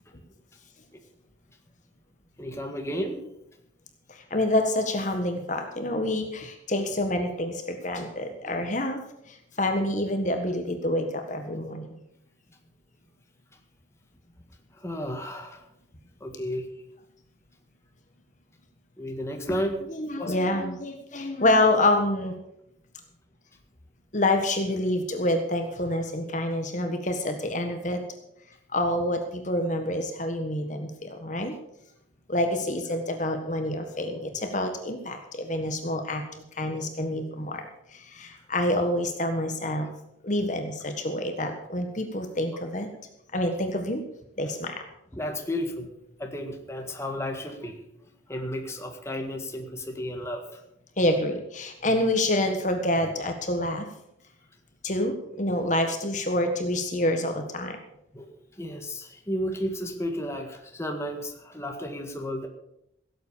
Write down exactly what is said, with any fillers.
Can you come again? I mean, that's such a humbling thought. You know, we take so many things for granted: our health, family, even the ability to wake up every morning. Ah, okay. Read the next line. Yeah. Well, um, life should be lived with thankfulness and kindness, you know, because at the end of it, all what people remember is how you made them feel, right? Legacy isn't about money or fame, it's about impact. Even a small act of kindness can leave a mark. I always tell myself, live in such a way that when people think of it, I mean, think of you, they smile. That's beautiful. I think that's how life should be, a mix of kindness, simplicity, and love. I agree. And we shouldn't forget uh, to laugh too. You know, life's too short to be serious all the time. Yes, humor keeps the spirit alive. Sometimes laughter heals the world.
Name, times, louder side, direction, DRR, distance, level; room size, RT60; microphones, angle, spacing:
voice 1, 2.4-3.2 14.7-15.7 16.2-16.7 19.0-19.8 20.2-20.5 32.6-32.7 45.1-45.9 46.2-50.6 58.1-62.5, equal, 15° left, 3 dB, 1.7 m, -33 dB
voice 2, 4.1-9.0 9.3-11.9 19.5-19.6 19.9-22.4 24.1-28.0 28.7-31.5 32.3-36.2 36.5-39.9 40.2-42.9 43.3-44.0 44.4-44.9 51.0-53.9 54.8-57.8, left 1 dB, 40° left, 5 dB, 1.5 m, -27 dB
17.0 x 8.2 x 6.8 m, 0.80 s
head